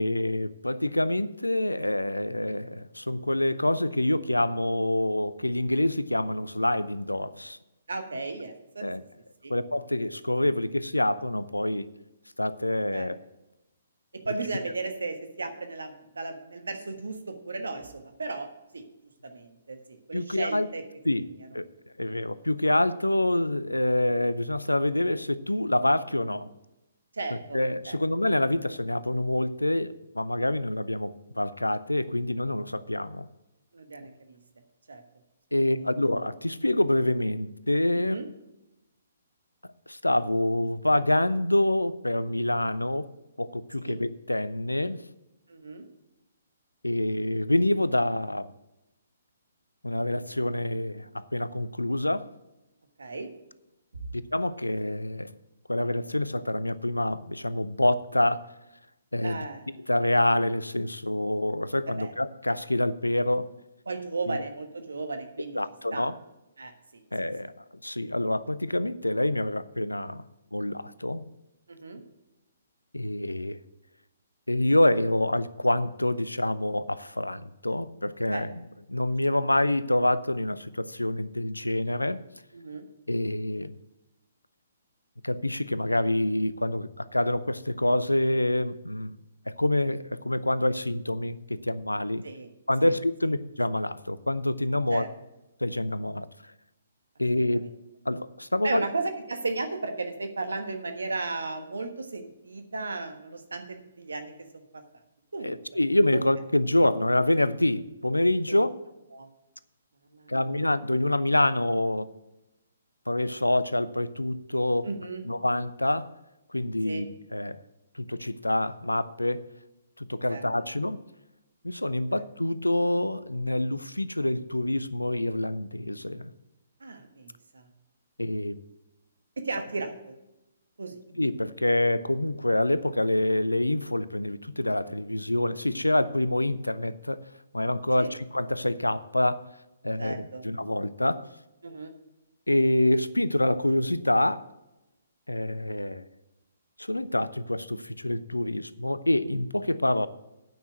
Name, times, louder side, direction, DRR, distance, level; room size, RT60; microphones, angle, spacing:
voice 1, 0.0-7.6 8.8-9.0 9.5-11.9 12.4-13.2 20.1-20.7 21.0-21.3 21.5-21.6 22.0-26.5 27.5-33.3 35.5-38.2 39.9-43.1 43.4-45.0 46.8-48.5 49.8-52.3 54.1-55.3 55.7-58.5 59.1-59.5 59.9-63.5 64.3-64.4 65.5-66.2 67.1-70.2 70.5-71.2 72.9-73.6 74.5-78.5 78.9-82.2 83.1-83.7 85.2-89.2 89.5-92.3 92.7-95.0 95.6-96.3 97.2-97.7 98.1-98.8 105.4-108.7 110.3-112.1 113.1-114.9 115.2-116.1 116.5-117.6 118.0-119.5 120.0-121.0 121.6-126.3 128.2-128.6 131.1-137.2 137.5-139.4 139.8-141.2 142.5-144.4 145.3-146.1 146.8-150.1, left 1 dB, 85° left, 16 dB, 0.5 m, -26 dB
voice 2, 7.9-8.9 9.4-9.5 12.9-13.1 14.2-18.5 18.7-18.8 19.2-20.8 21.4-21.5 27.1-27.6 27.8-28.0 33.7-34.4 34.9-35.0 35.7-35.8 37.9-38.3 43.8-43.9 45.5-45.9 53.0-53.3 59.2-59.6 61.9-62.1 63.9-65.6 65.9-66.1 66.6-67.0 71.7-72.0 78.3-78.4 82.5-82.8 92.2-92.5 92.8-92.9 94.9-95.1 97.5-97.7 98.6-104.6 105.3-105.5 106.1-106.2 108.5-108.6 109.1-109.3 110.1-110.3 114.8-115.3 116.8-117.1 120.3-120.7 122.1-122.2 126.8-127.7 129.4-130.1 130.8-131.0 138.0-138.1 140.0-140.4 141.6-141.9, right 3 dB, 70° right, 6 dB, 1.3 m, -35 dB
9.2 x 5.8 x 7.9 m, 0.96 s
figure-of-eight pair, 130°, 0 cm